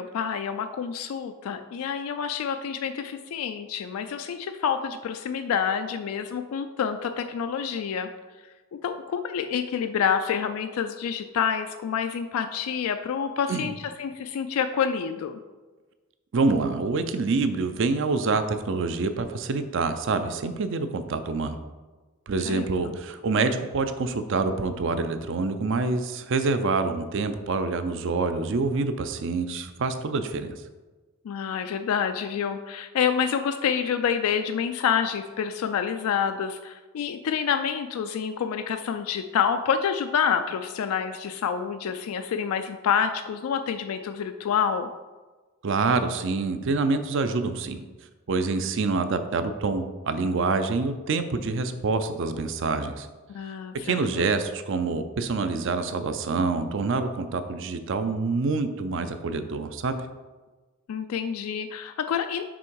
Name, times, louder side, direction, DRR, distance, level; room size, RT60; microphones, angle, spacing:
voice 1, 0.0-8.1 8.8-15.4 22.5-23.0 31.2-44.9 53.3-54.3 60.9-62.4, left 7 dB, 85° left, 7 dB, 0.3 m, -28 dB
voice 2, 16.3-21.6 22.3-30.5 45.6-47.8 48.3-53.1 53.8-60.0, right 3 dB, 60° right, 9 dB, 0.4 m, -26 dB
6.1 x 3.5 x 4.6 m, 1.3 s
head